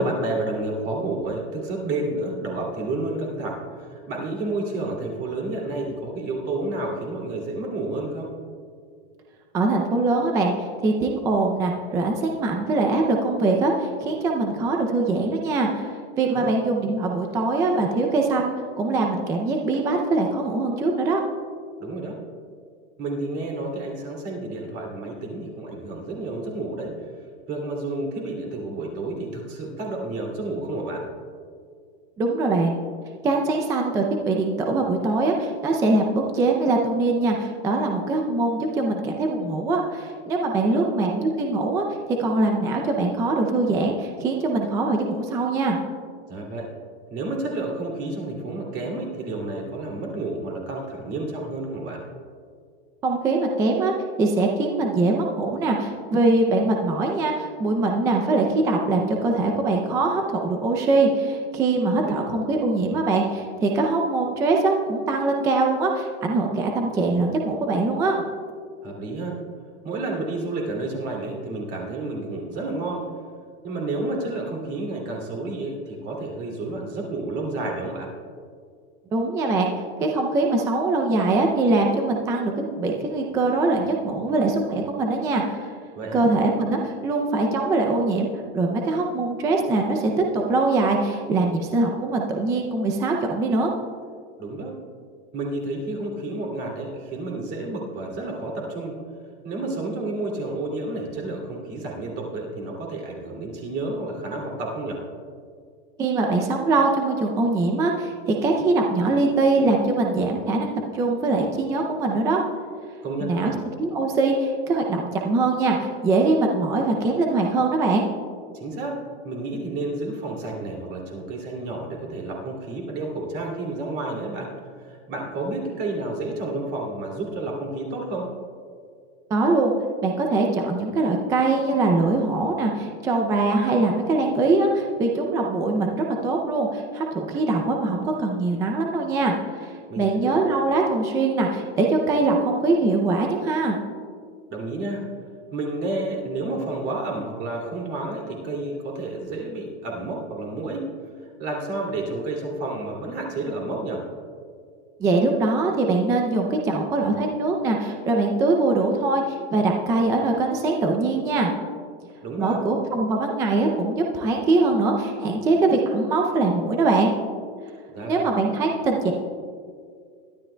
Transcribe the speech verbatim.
Bạn bè và đồng nghiệp khó ngủ và thức giấc đêm nữa, đầu óc thì luôn luôn căng thẳng. Bạn nghĩ cái môi trường ở thành phố lớn hiện nay thì có cái yếu tố nào khiến mọi người dễ mất ngủ hơn không? Ở thành phố lớn á bạn, thì tiếng ồn nè, rồi ánh sáng mạnh với lại áp lực công việc á, khiến cho mình khó được thư giãn đó nha. Việc mà bạn dùng điện thoại buổi tối á, và thiếu cây xanh cũng làm mình cảm giác bí bách với lại khó ngủ hơn trước nữa đó. Đúng rồi đó. Mình thì nghe nói cái ánh sáng xanh từ điện thoại và máy tính thì cũng ảnh hưởng rất nhiều đến giấc ngủ đấy. Việc mà dùng thiết bị điện tử vào buổi tối thì thực sự tác động nhiều đến giấc ngủ không hả bạn? Đúng rồi bạn. Cái ánh sáng xanh từ thiết bị điện tử vào buổi tối á, nó sẽ làm ức chế melatonin nha. Đó là một cái hormone giúp cho mình cảm thấy buồn ngủ á. Nếu mà bạn lướt mạng trước khi ngủ á, thì còn làm não cho bạn khó được thư giãn, khiến cho mình khó vào giấc ngủ sâu nha. Dạ vậy. Nếu mà chất lượng không khí trong thành phố mà kém ấy, thì điều này có làm mất ngủ hoặc là căng thẳng nghiêm trọng hơn không hả bạn? Không khí mà kém á, thì sẽ khiến mình dễ mất ngủ nè, vì bạn mệt mỏi nha, bụi mịn nè, với lại khí độc làm cho cơ thể của bạn khó hấp thụ được oxy. Khi mà hít thở không khí ô nhiễm á bạn, thì các hormone stress á, cũng tăng lên cao luôn á, ảnh hưởng cả tâm trạng lẫn giấc ngủ của bạn luôn á. Hợp lý ha. Mỗi lần mà đi du lịch ở nơi trong lành ấy thì mình cảm thấy mình ngủ rất là ngon. Nhưng mà nếu mà chất lượng không khí ngày càng xấu đi ấy, thì có thể gây rối loạn giấc ngủ lâu dài phải không bạn? Đúng nha bạn, cái không khí mà xấu lâu dài á, thì làm cho mình tăng được cái bị cái nguy cơ rối loạn giấc ngủ với lại sức khỏe của mình đó nha. Vậy hả? Cơ thể mình á, luôn phải chống với lại ô nhiễm, rồi mấy cái hormone stress nè, nó sẽ tiếp tục lâu dài, làm nhịp sinh học của mình tự nhiên cũng bị xáo trộn đi nữa. Đúng đó. Mình thì thấy cái không khí ngột ngạt ấy khiến mình dễ bực và rất là khó tập trung. Nếu mà sống trong cái môi trường ô nhiễm này, chất lượng không khí giảm liên tục ấy, thì nó có thể ảnh hưởng đến trí nhớ hoặc là khả năng học tập không nhỉ? Khi mà bạn sống lâu trong môi trường ô nhiễm á, thì các khí độc nhỏ li ti làm cho mình giảm khả năng tập trung với lại trí nhớ của mình nữa đó. Công nhận Não nha. sẽ thiếu oxy, cái hoạt động chậm hơn nha, dễ gây mệt mỏi và kém linh hoạt hơn đó bạn. Chính xác. Mình nghĩ thì nên giữ phòng sạch này hoặc là trồng cây xanh nhỏ để có thể lọc không khí và đeo khẩu trang khi mà ra ngoài nữa bạn. Bạn có biết cái cây nào dễ trồng trong phòng mà giúp cho lọc không khí tốt không? Có luôn, bạn có thể chọn những cái loại cây như là lưỡi hổ nè, trầu bà hay là mấy cái lan ý á, vì chúng lọc bụi mịn rất là tốt luôn, hấp thụ khí độc á mà không có cần nhiều nắng lắm đâu nha. Mình Bạn nhớ lau lá thường xuyên nè, để cho cây lọc không khí hiệu quả nhất ha. đồng ý nha. Mình nghe nếu mà phòng quá ẩm hoặc là không thoáng ấy, thì cây có thể dễ bị ẩm mốc hoặc là muỗi. Làm sao để trồng cây trong phòng mà vẫn hạn chế được ẩm mốc nhỉ? Vậy lúc đó thì bạn nên dùng cái chậu có lỗ thoát nước nè, rồi bạn tưới vừa đủ thôi và đặt cây ở nơi có ánh sáng tự nhiên nha. Đúng Mở đó. cửa phòng vào ban ngày á, cũng giúp thoáng khí hơn nữa, hạn chế cái việc ẩm mốc với lại muỗi đó bạn. Ra Nếu vậy. mà bạn thấy tình trạng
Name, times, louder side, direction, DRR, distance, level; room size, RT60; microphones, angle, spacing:
voice 1, 0.0-8.3 16.3-16.5 21.8-22.2 23.0-26.9 27.5-31.0 40.5-40.9 46.3-46.7 47.1-52.0 62.0-62.2 68.8-69.4 69.8-73.0 73.6-78.1 86.0-86.2 94.4-94.7 95.3-99.0 99.4-105.0 113.0-113.6 118.5-124.5 124.8-128.3 139.9-140.4 144.5-145.1 145.5-150.9 151.2-154.0 162.2-162.6 167.9-168.3, right 2 dB, 30° right, -1 dB, 2.6 m, -30 dB
voice 2, 9.5-18.5 18.8-21.2 32.2-32.7 33.2-41.8 42.2-45.8 53.0-53.9 54.2-68.2 79.1-79.7 80.0-85.6 86.1-88.3 88.5-93.7 106.0-112.4 113.2-113.5 113.8-118.1 129.3-129.7 130.0-139.3 139.6-143.8 155.0-161.5 162.4-167.1 168.0-169.1, right 3 dB, 10° right, 2 dB, 0.4 m, -22 dB
21.5 x 12.5 x 2.2 m, 2.1 s
supercardioid pair, 165°, 33 cm